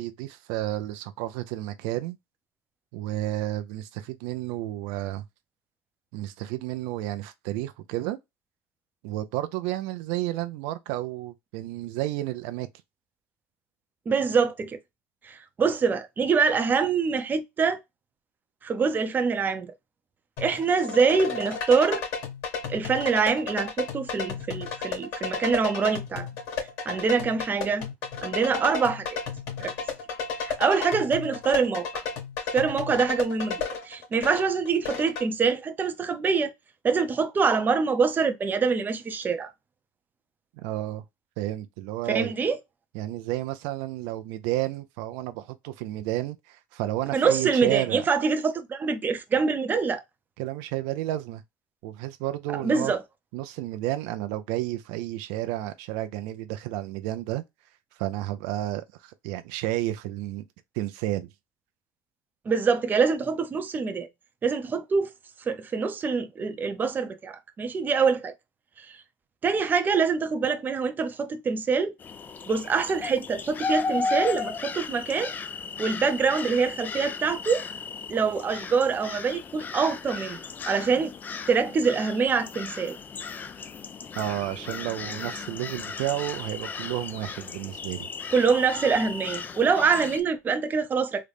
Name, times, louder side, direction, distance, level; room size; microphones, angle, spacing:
voice 1, 0.0-2.2 2.9-5.3 6.1-8.2 9.0-12.7 40.6-41.0 41.4-42.3 42.9-48.1 50.4-51.4 51.8-52.9 53.3-57.4 58.0-60.4 60.7-61.3 84.2-88.1, right 15 dB, 80° right, 0.4 m, -31 dB
voice 2, 14.1-14.8 15.2-17.8 18.6-19.7 20.4-22.0 22.7-26.3 26.9-27.9 28.2-29.1 29.6-29.7 30.4-32.0 32.5-33.6 33.8-36.5 36.8-39.5 42.1-42.6 47.1-50.0 52.6-53.0 62.5-64.1 64.4-65.1 65.5-68.3 68.8-69.0 69.4-71.9 72.5-75.3 75.8-77.6 78.1-81.1 81.5-83.0 88.3-91.3, right 5 dB, 25° right, 0.6 m, -25 dB
Arabic rythm, 20.4-35.3, left 6 dB, 70° left, 2.1 m, -33 dB
sound 1, 72.0-90.2, left 4 dB, 25° left, 0.4 m, -35 dB
3.8 x 2.1 x 3.4 m
cardioid pair, 120°, 7 cm